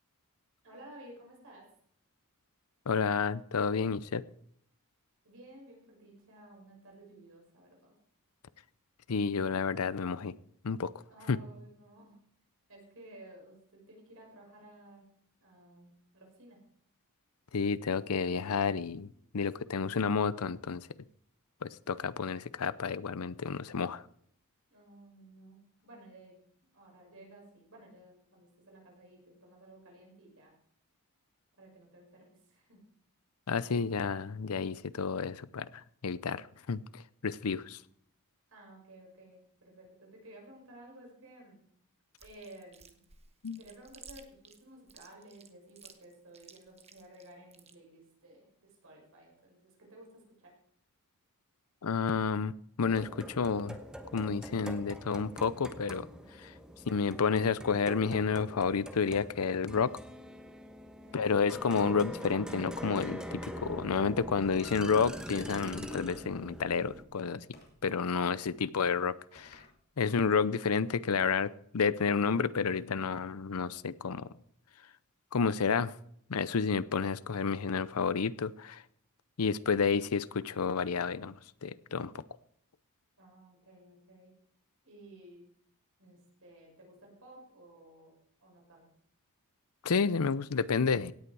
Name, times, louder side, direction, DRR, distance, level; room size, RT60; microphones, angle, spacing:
voice 1, 0.6-1.7 5.2-8.0 11.1-12.2 12.7-15.1 15.4-16.6 24.7-26.4 26.7-30.5 31.6-32.8 38.5-41.6 42.2-43.0 43.6-50.5 56.8-57.2 61.0-61.4 68.2-68.7 83.2-84.3 84.8-85.5 86.0-88.9, right 1 dB, 65° right, 0 dB, 6.0 m, -55 dB
voice 2, 2.9-4.2 9.1-10.3 10.6-10.9 11.3-11.4 17.5-19.1 19.3-20.9 21.6-24.0 33.5-37.8 43.4-43.6 51.8-52.5 52.8-53.8 54.1-56.1 56.4-56.5 56.9-59.9 61.1-67.5 67.8-69.6 70.0-74.3 75.3-75.9 76.3-78.8 79.4-81.3 81.6-82.2 89.8-91.1, left 5 dB, 75° left, 17 dB, 0.6 m, -30 dB
Chewing mastication, 42.2-47.7, right 6 dB, 30° right, 1.3 m, -55 dB
sound 1, 52.8-67.0, equal, 5° right, 1.2 m, -44 dB
sound 2, 65.4-65.9 67.5-67.9 69.3-69.8, left 3 dB, 45° left, 2.8 m, -57 dB
17.5 x 9.6 x 4.7 m, 0.65 s
head